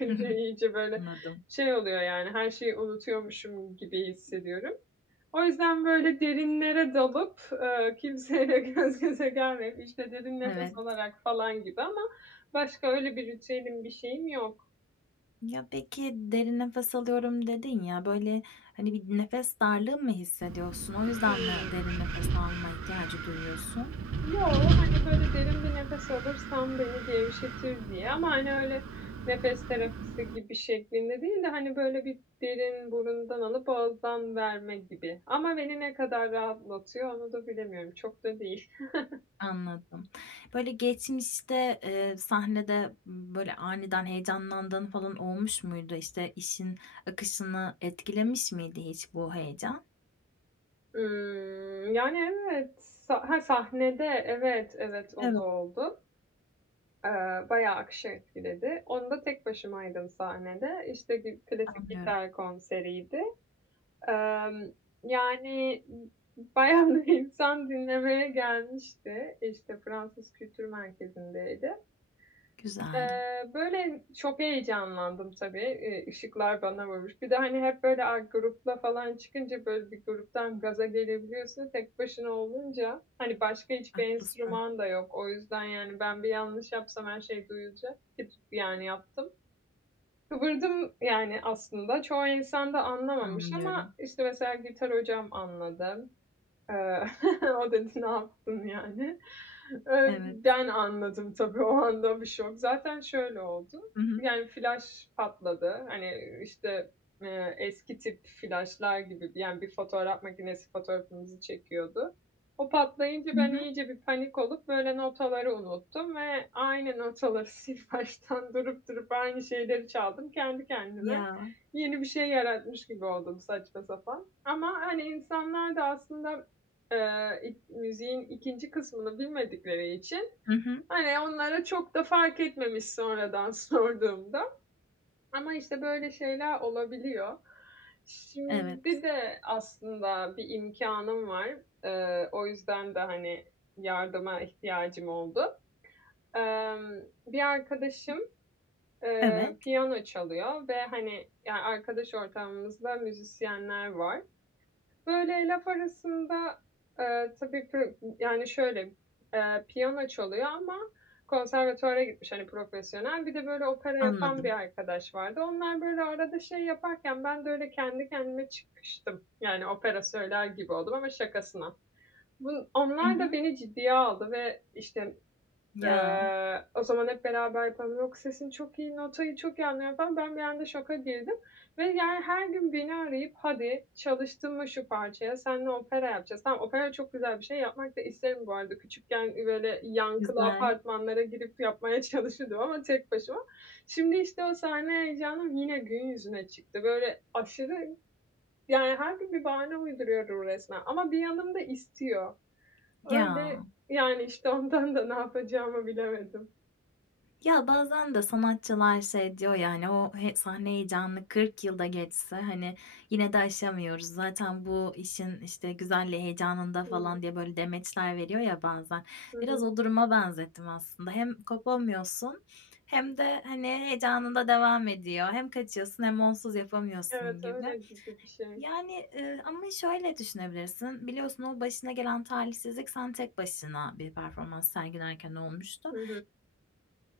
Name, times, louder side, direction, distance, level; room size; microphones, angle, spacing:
voice 1, 0.0-4.8 5.3-14.5 21.3-21.7 24.2-39.2 50.9-52.7 53.1-56.0 57.0-61.7 62.1-63.3 64.0-64.7 65.0-66.1 66.4-71.8 72.9-88.3 88.5-89.3 90.3-96.1 96.7-103.9 104.2-106.9 107.2-112.1 112.6-121.2 121.7-126.4 126.9-130.3 130.9-134.6 135.3-143.4 143.8-145.6 146.3-148.3 149.0-154.2 155.1-156.6 157.0-158.9 159.3-160.9 161.3-171.7 172.4-175.1 175.8-197.9 198.7-202.3 203.0-203.6 203.9-206.5 216.9-217.2 219.3-219.6 227.1-228.6 235.9-236.2, equal, 10° right, 1.1 m, -32 dB
voice 2, 1.0-1.4 10.4-10.8 15.4-23.9 39.4-49.8 55.2-55.4 61.7-62.1 72.6-73.2 84.5-84.6 93.2-93.9 100.1-100.3 104.0-104.2 113.3-113.6 121.0-121.5 130.5-130.8 138.5-138.8 149.2-149.5 164.0-164.5 173.0-173.3 175.7-176.3 190.2-190.7 203.1-203.7 207.4-227.7 228.6-236.2, left 4 dB, 60° left, 0.6 m, -31 dB
Wind, 20.4-30.4, right 4 dB, 85° right, 0.4 m, -31 dB
2.6 x 2.1 x 2.3 m
head